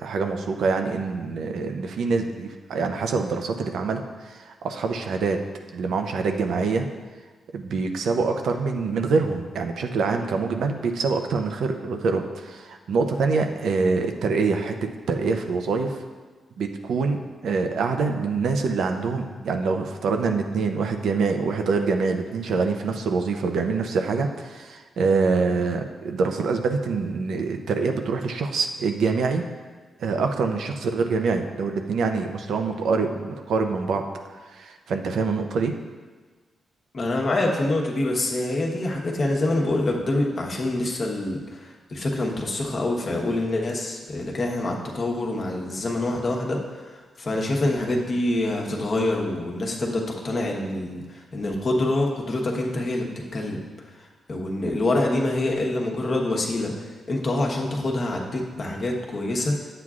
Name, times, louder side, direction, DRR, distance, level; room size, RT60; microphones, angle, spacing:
voice 1, 0.0-5.4 5.7-6.9 7.5-16.0 16.6-29.4 30.0-34.0 34.5-35.7, right 4 dB, 75° right, 5 dB, 0.6 m, -25 dB
voice 2, 36.9-53.1 53.3-53.6 54.3-56.7 57.1-59.6, left 2 dB, 40° left, -1 dB, 1.1 m, -26 dB
10.5 x 7.8 x 2.4 m, 1.4 s
wide cardioid pair, 135°, 0 cm